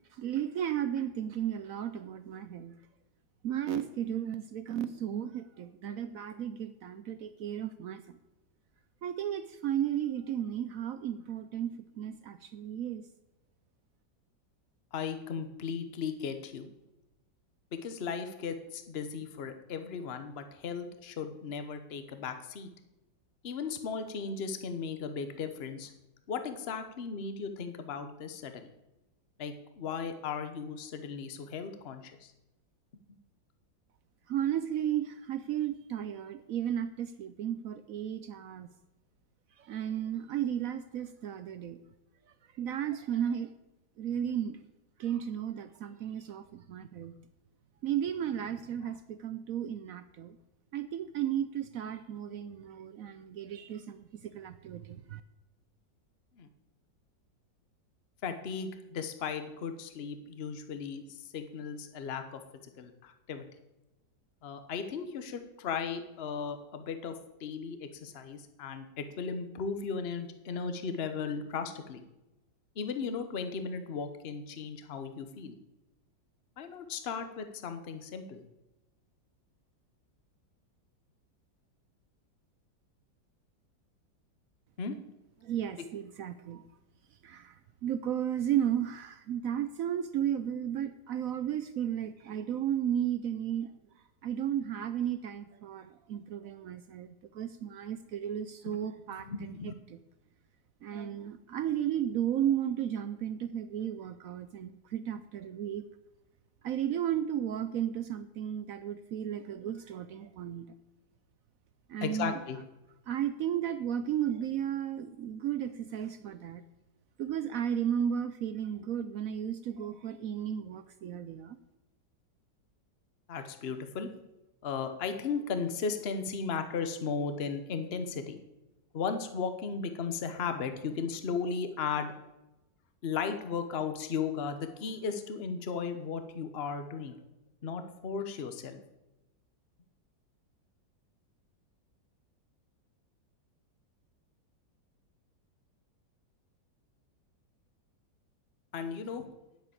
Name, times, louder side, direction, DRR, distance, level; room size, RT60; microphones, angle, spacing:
voice 1, 0.2-2.7 3.4-8.0 9.0-13.0 34.3-38.7 39.6-41.8 42.6-43.5 44.0-44.6 45.0-47.1 47.8-50.4 50.7-55.2 85.4-86.6 87.2-87.5 87.8-93.7 94.2-99.3 99.9-100.0 100.8-105.9 106.6-110.6 111.9-112.4 113.1-116.6 117.2-121.6, right 10 dB, 70° right, 12 dB, 0.8 m, -34 dB
voice 2, 14.9-16.7 17.7-22.7 23.4-25.9 26.3-28.7 29.4-32.3 56.4-56.5 58.2-62.4 62.8-63.4 64.4-72.0 72.8-75.5 76.6-78.4 84.8-85.0 98.6-98.8 99.3-99.7 112.0-112.6 123.3-124.1 124.6-128.4 128.9-132.1 133.0-137.2 137.6-138.8 148.7-149.3, left 5 dB, 40° left, 8 dB, 1.1 m, -36 dB
9.5 x 7.9 x 8.4 m, 0.98 s
omnidirectional pair, 2.0 m